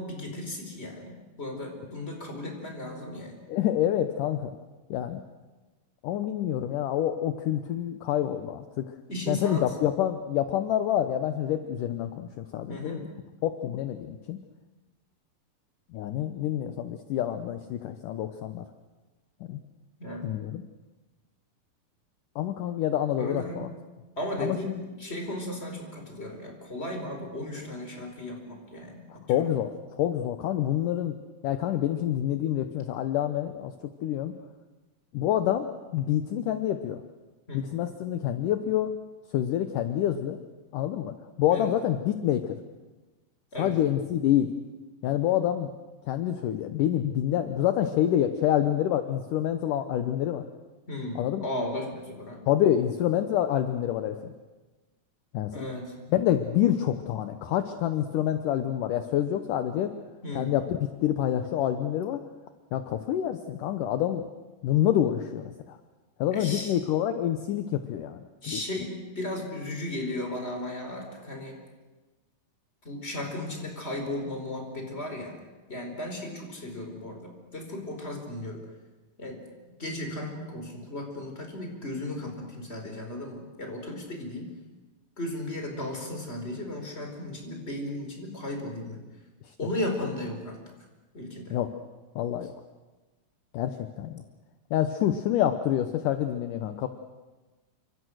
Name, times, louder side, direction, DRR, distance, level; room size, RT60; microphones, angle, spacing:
voice 1, 0.0-3.4 9.1-9.7 12.7-13.1 20.0-20.3 23.2-23.7 24.2-29.5 37.5-37.8 41.5-41.7 43.5-43.7 50.9-52.4 55.5-55.9 60.2-60.5 66.3-66.7 68.4-71.6 72.8-75.4 75.7-78.6 79.2-79.4 79.8-84.5 85.2-89.0 89.6-90.6 91.1-91.6, left 1 dB, 15° left, 3 dB, 4.6 m, -35 dB
voice 2, 3.5-4.6 4.9-5.2 6.0-8.9 9.3-13.1 13.4-14.4 15.9-18.7 19.5-19.6 20.2-20.6 22.4-23.7 24.4-24.6 29.1-31.2 31.4-33.7 34.0-34.4 35.1-37.0 37.5-39.0 39.3-40.4 40.7-42.6 43.6-44.5 45.0-45.7 46.1-50.5 51.2-51.5 52.5-54.3 55.3-55.7 56.1-60.0 60.4-62.3 62.7-64.3 64.6-65.8 66.2-68.6 89.4-89.6 91.5-91.7 92.2-92.5 93.5-94.2 94.7-96.9, left 11 dB, 70° left, 9 dB, 2.4 m, -27 dB
28.5 x 26.0 x 6.5 m, 1.2 s
omnidirectional pair, 4.2 m